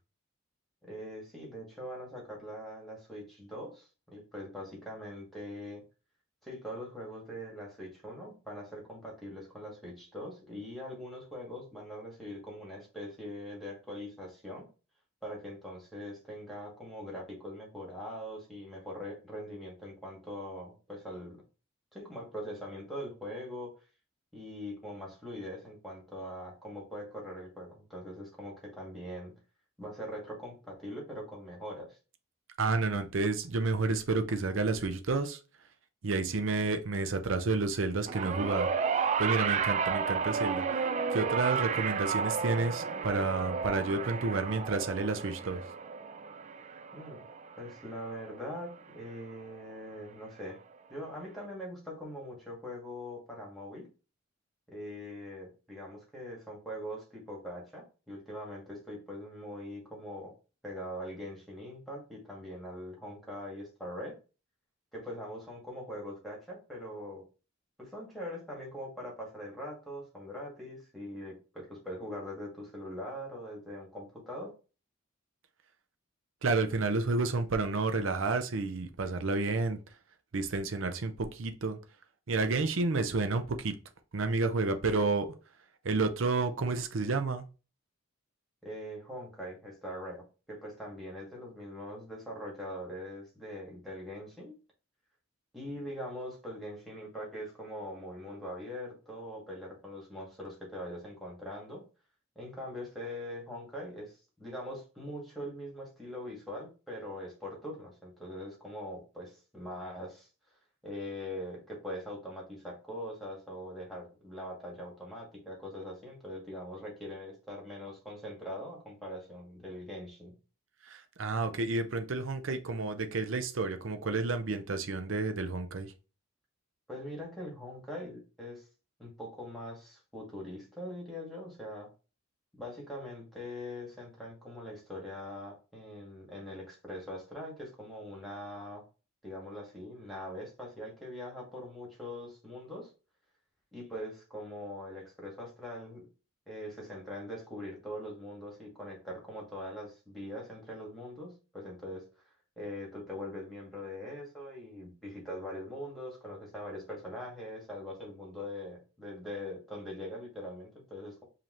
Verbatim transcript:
Eh, sí, de hecho van a sacar la, la Switch dos y pues básicamente, sí, todos los juegos de la Switch uno van a ser compatibles con la Switch dos y algunos juegos van a recibir como una especie de actualización para que entonces tenga como gráficos mejorados y mejor re- rendimiento en cuanto pues al, sí, como al procesamiento del juego y como más fluidez en cuanto a cómo puede correr el juego. Entonces es como que también va a ser retrocompatible, pero con mejoras. Ah, no, no, entonces yo mejor espero que salga la Switch dos y ahí sí me, me desatraso de los Zeldas que no he jugado. Pues mira, me encanta, me encanta Zelda. ¿Qué otras recomendaciones tienes para, para yo de pronto jugar mientras sale la Switch dos? Mm, Pues la verdad, eh, no sé. Yo, a mí también me gusta como mucho juego para móvil. Eh, digamos que son juegos tipo gacha y últimamente estoy pues muy como pegado al Genshin Impact y también al Honkai Star Rail, que pues ambos son como juegos gacha, pero pues son chéveres también como para pasar el rato, son gratis y eh, pues los puedes jugar desde tu celular o desde un computador. Claro, al final los juegos son para uno relajarse y pasarla bien, distensionarse un poquito. Mira, Genshin me suena un poquito, una amiga juega, pero el otro, ¿cómo es que se llama? Eh, Honkai Star Rail, que pues también es de los mismos desarrolladores de, del Genshin. Y digamos, pues Genshin Impact es como muy mundo abierto, pelear con los monstruos que te vayas encontrando. En cambio, este Honkai es, digamos, mucho el mismo estilo visual, pero es por turnos. Entonces es como, pues, más eh, que puedes automatizar cosas o dejar la batalla automática, cosas así. Entonces, digamos, requiere estar menos concentrado a comparación del Genshin. Ah, ok, y de pronto el Honkai, como de qué es la historia, como cuál es la ambientación de, del Honkai. Pues mira que el Honkai es un poco más futurista, diría yo. O sea, básicamente centran como la historia en, en el Expreso Astral, que es como una, digámoslo así, nave espacial que viaja por muchos mundos. Y pues como el Expreso Astral eh, se centra en descubrir todos los mundos y conectar como todas las vías entre los mundos, pues entonces eh, tú te vuelves miembro de eso y visitas varios mundos, conoces a varios personajes, salvas el mundo de, de, de donde llegas literalmente. Entonces es como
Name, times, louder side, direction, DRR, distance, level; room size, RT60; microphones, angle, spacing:
voice 1, 0.8-5.8 6.4-14.7 15.2-21.4 21.9-23.7 24.3-29.3 29.8-32.0 46.9-47.3 47.6-50.6 50.9-53.9 54.7-60.3 60.6-64.1 64.9-67.3 67.8-74.5 88.6-94.5 95.5-101.8 102.4-110.3 110.8-120.3 126.9-128.6 129.0-131.9 132.5-138.8 139.2-142.9 143.7-146.1 146.5-161.2, equal, ahead, -3 dB, 1.7 m, -42 dB
voice 2, 32.6-35.4 36.0-38.7 38.9-45.6 76.4-79.8 80.3-81.8 82.3-83.7 84.1-85.3 85.8-87.4 120.9-125.9, right 3 dB, 70° right, 8 dB, 0.6 m, -30 dB
sound 1, 38.1-48.5 49.5-49.6, right 6 dB, 35° right, 0.3 m, -32 dB
5.1 x 2.9 x 3.0 m, 0.33 s
head